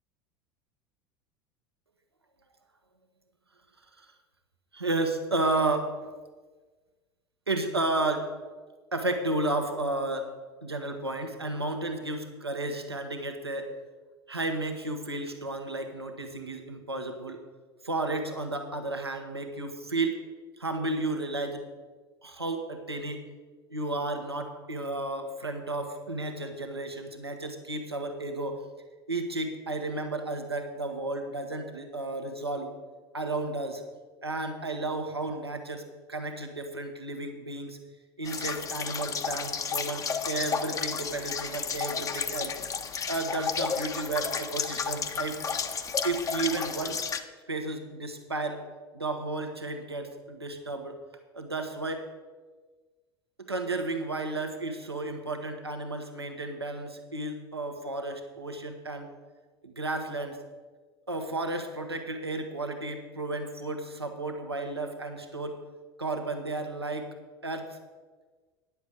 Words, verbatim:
Yes, uh, it's uh, effective of uh, general points, and mountains gives courage. Standing at the high makes you feel strong, like noticing is impossible. Forests, on the other hand, make you feel humble. You realize how tiny you are, not uh, front of nature generations. Nature keeps our ego. Each chick, I remember us that the world doesn't re- uh, resolve around us, and I love how nature connects different living beings, insects, animals, plants, humans, everything depends on everything else. Uh, that's the beauty where ecosystems. I, if even one species despair, the whole chain gets disturbed. Uh, That's why conserving wildlife is so important. Animals maintain balance in uh, forest, ocean, and grasslands. Uh, forests protect air quality, prevent food, support wildlife, and store carbon. They are like Earth's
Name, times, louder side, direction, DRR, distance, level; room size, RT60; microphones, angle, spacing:
voice 1, 4.7-5.9 7.5-8.3 8.9-10.3 10.6-13.7 14.3-17.4 17.8-20.2 20.6-21.6 22.2-23.2 23.7-28.6 29.1-32.7 33.1-33.8 34.2-35.8 36.1-37.8 38.2-42.6 43.1-45.4 46.0-47.0 47.5-48.6 48.9-50.9 51.3-52.0 53.5-59.1 59.6-60.4 61.1-65.5 66.0-67.1 67.4-67.8, right 2 dB, 85° right, 5 dB, 1.2 m, -32 dB
sound 1, 38.2-47.2, left 6 dB, 25° left, 0.9 m, -32 dB
10.5 x 7.1 x 7.5 m, 1.4 s
figure-of-eight pair, 75°, 13 cm